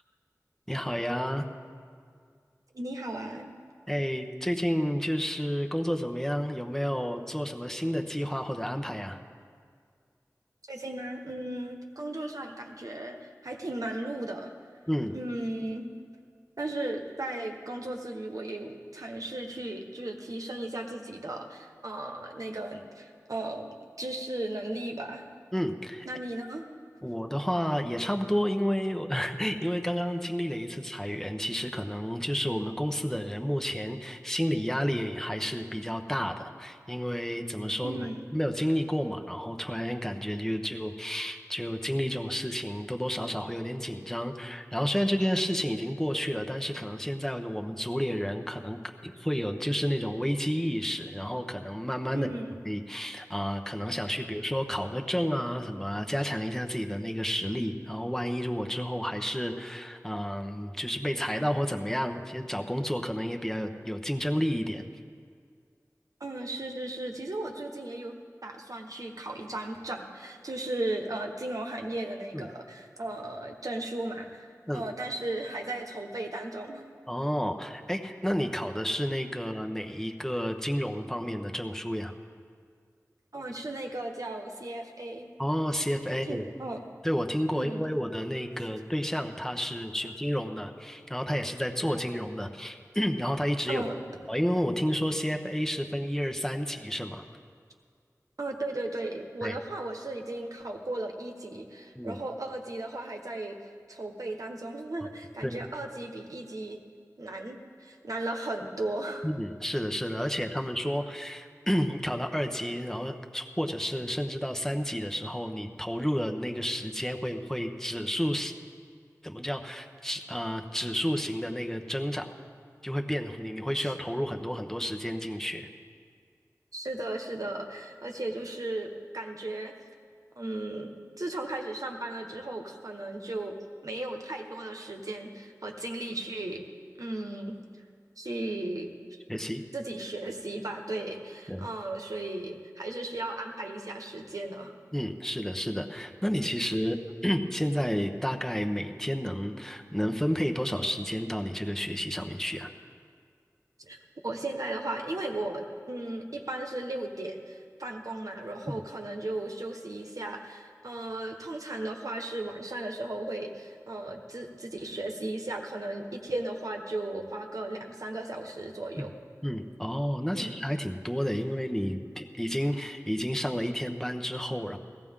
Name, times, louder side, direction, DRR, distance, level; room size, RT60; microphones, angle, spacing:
voice 1, 0.7-1.4 3.9-9.2 14.9-15.1 25.5-26.1 27.0-38.1 38.3-52.3 52.6-64.9 72.3-72.4 74.7-74.8 77.1-82.1 85.4-86.4 87.0-93.8 94.3-97.2 99.4-99.5 101.9-102.2 105.4-105.6 109.2-118.5 119.2-122.3 122.8-125.7 139.3-139.6 141.5-141.7 144.9-147.0 147.2-152.7 158.7-158.8 169.0-169.1 169.4-174.8, equal, 5° left, 4 dB, 0.9 m, -31 dB
voice 2, 2.7-3.5 10.6-13.2 13.4-14.5 15.1-15.9 16.6-25.2 26.0-26.6 37.8-38.2 52.1-52.7 66.2-68.1 68.4-76.9 83.3-85.3 86.3-86.8 87.5-87.9 93.7-94.0 98.4-103.5 103.9-106.8 107.2-109.3 123.8-123.9 126.7-129.7 130.4-133.5 133.8-136.7 137.0-137.5 138.2-139.2 139.7-144.7 153.8-169.1 170.3-170.5, right 2 dB, 70° right, 3 dB, 1.3 m, -36 dB
16.5 x 15.5 x 3.7 m, 2.1 s
wide cardioid pair, 55°, 6 cm